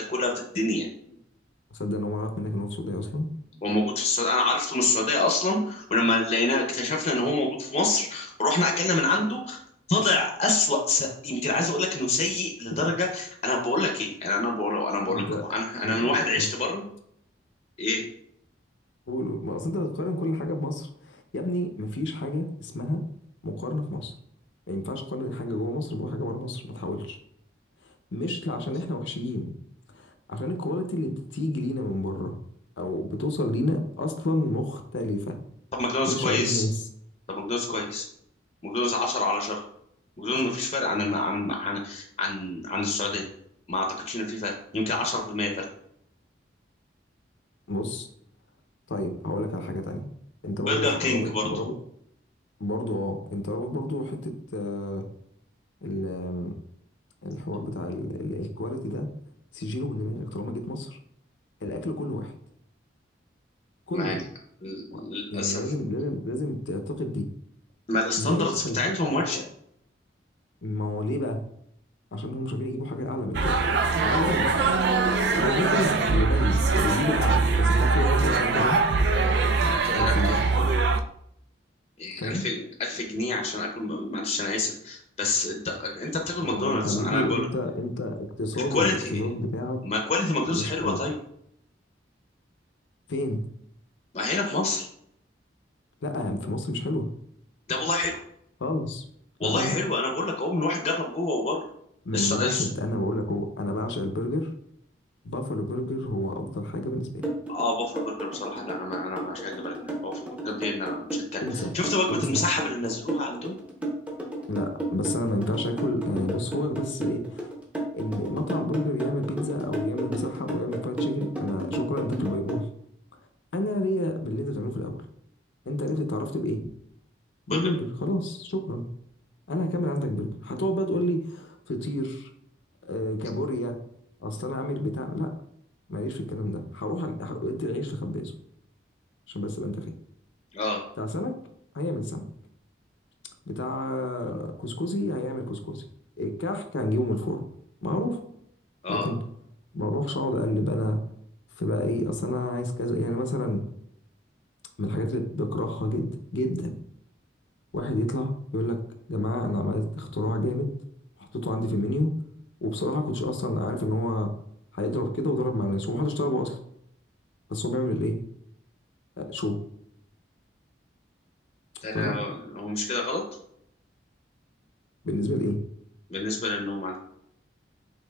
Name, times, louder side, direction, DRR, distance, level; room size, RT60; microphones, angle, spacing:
voice 1, 0.1-0.9 3.6-9.6 9.9-15.2 15.5-16.8 17.8-18.1 35.7-36.6 37.3-38.0 38.6-39.6 40.2-43.2 43.7-45.6 50.6-51.5 63.9-64.2 64.6-65.6 67.9-69.4 75.3-75.4 79.8-80.4 82.0-87.5 88.5-89.2 89.8-91.2 94.1-94.9 97.7-98.2 99.4-101.6 102.1-102.7 107.5-110.2 110.4-113.6 127.5-127.6 140.5-140.8 148.8-149.1 171.8-173.2 176.1-177.0, left 2 dB, 35° left, 2 dB, 0.6 m, -27 dB
voice 2, 1.7-3.3 15.1-15.4 15.8-16.1 16.3-16.5 19.1-23.0 23.4-24.1 24.7-27.2 28.1-29.5 29.9-32.3 32.8-35.4 36.1-36.8 47.7-48.1 48.9-50.1 50.4-51.7 52.6-55.1 55.8-56.5 57.2-59.1 59.5-61.0 61.6-62.3 63.9-64.2 64.9-65.0 65.3-67.3 68.2-69.0 69.2-69.4 70.6-71.4 72.1-74.7 75.4-78.8 79.9-80.4 82.2-82.5 86.4-89.9 90.5-91.0 93.1-93.5 96.0-97.1 98.6-99.0 99.4-99.7 102.0-104.5 105.2-107.2 111.4-111.7 112.1-112.4 114.5-117.5 117.9-122.6 123.5-125.0 125.7-126.6 127.5-128.8 129.5-132.3 132.8-133.8 134.2-135.3 135.9-138.3 139.3-139.9 141.0-141.3 141.7-142.3 143.5-145.8 146.2-147.4 147.8-148.2 148.9-149.2 149.7-151.0 151.6-153.6 154.8-156.7 157.7-158.8 159.1-160.7 161.2-162.1 162.6-164.3 164.7-166.6 167.5-168.2 169.2-169.6 171.9-172.2 175.0-175.6, left 1 dB, 85° left, 7 dB, 0.6 m, -29 dB
sound 1, 73.3-81.0, right 3 dB, 65° right, 0.4 m, -22 dB
sound 2, 107.2-122.6, right 1 dB, 5° right, 0.7 m, -32 dB
5.3 x 3.4 x 2.3 m, 0.70 s
head